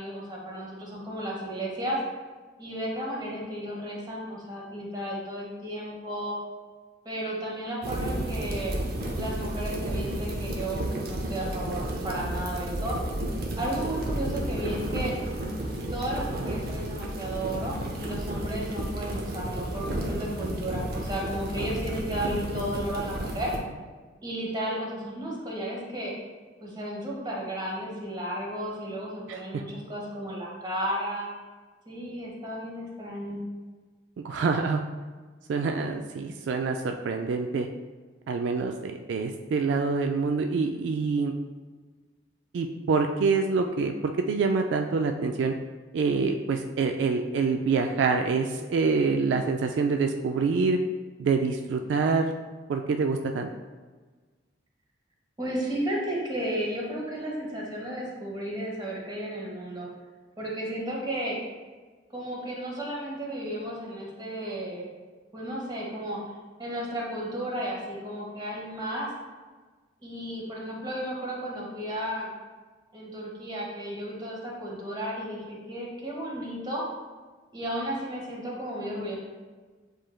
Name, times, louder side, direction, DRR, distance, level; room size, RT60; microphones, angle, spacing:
voice 1, 0.0-2.0 2.6-6.4 7.0-8.8 9.2-13.0 13.6-15.1 15.9-23.6 24.2-26.1 26.6-31.3 31.9-33.4 55.4-59.9 60.4-61.4 62.1-64.9 65.3-66.2 66.6-69.1 70.0-72.3 72.9-76.9 77.5-79.2, right 1 dB, 25° right, -4 dB, 1.2 m, -33 dB
sound 1, 7.8-23.6, right 1 dB, 60° right, 0.7 m, -32 dB
voice 2, 34.2-34.8 35.5-37.7 38.3-41.3 42.5-45.6 45.9-50.8 51.2-52.3 52.7-53.5, right 4 dB, 75° right, 4 dB, 0.3 m, -26 dB
7.4 x 3.2 x 2.3 m, 1.4 s
head